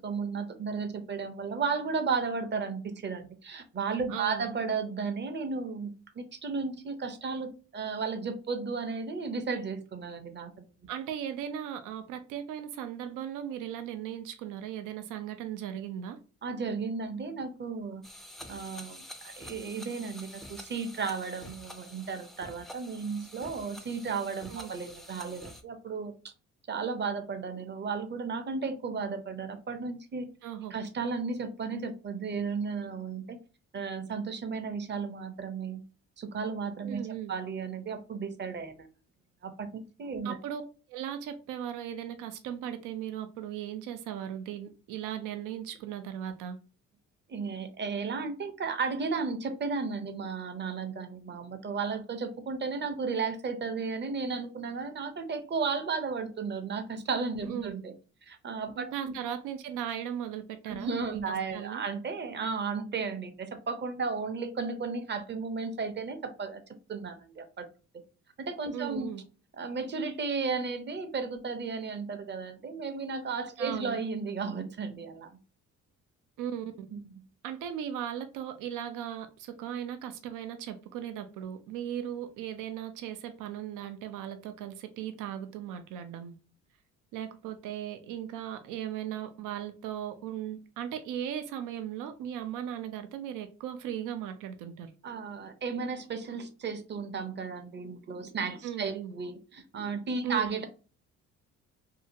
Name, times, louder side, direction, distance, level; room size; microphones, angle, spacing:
voice 1, 0.0-5.9 6.2-10.5 16.4-18.0 18.5-26.3 26.7-30.3 30.7-33.4 33.7-35.8 36.2-38.9 39.4-40.4 47.3-57.9 58.2-59.1 60.7-66.6 66.9-67.7 68.4-69.1 69.6-75.3 76.9-77.0 95.0-100.7, right 5 dB, 35° right, 0.6 m, -34 dB
voice 2, 4.1-4.5 10.9-16.2 24.5-24.7 30.4-30.7 36.9-37.3 40.2-40.6 40.9-46.6 57.5-57.8 58.8-61.8 68.7-69.2 73.6-74.0 76.4-76.9 77.4-86.4 87.1-94.9 98.6-99.1 100.2-100.5, right 10 dB, 90° right, 0.5 m, -37 dB
sound 1, 18.0-25.6, equal, ahead, 0.4 m, -48 dB
2.8 x 2.4 x 2.6 m
cardioid pair, 90°, 30 cm